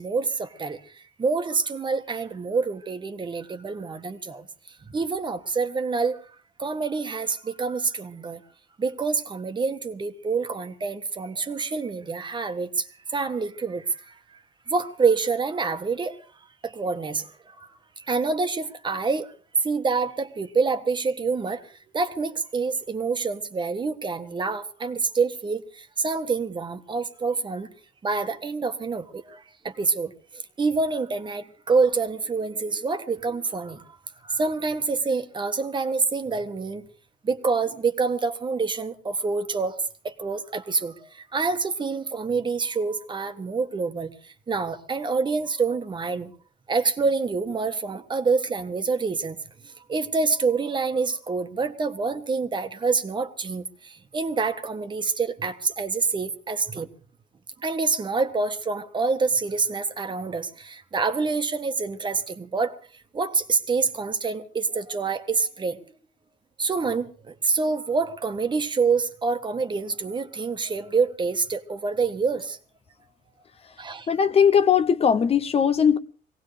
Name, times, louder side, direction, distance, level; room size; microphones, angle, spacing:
voice 1, 0.0-4.5 4.9-6.2 6.6-8.4 8.8-14.4 14.7-16.2 16.6-17.7 18.0-19.3 19.6-27.7 28.0-33.8 34.2-36.9 37.2-39.8 40.0-46.3 46.7-49.4 49.6-56.9 57.6-62.8 63.1-65.8 66.6-72.6 73.8-74.1, right 4 dB, 25° right, 1.4 m, -27 dB
voice 2, 74.1-76.0, left 7 dB, 35° left, 0.8 m, -19 dB
23.0 x 18.0 x 3.4 m
cardioid pair, 110°, 17 cm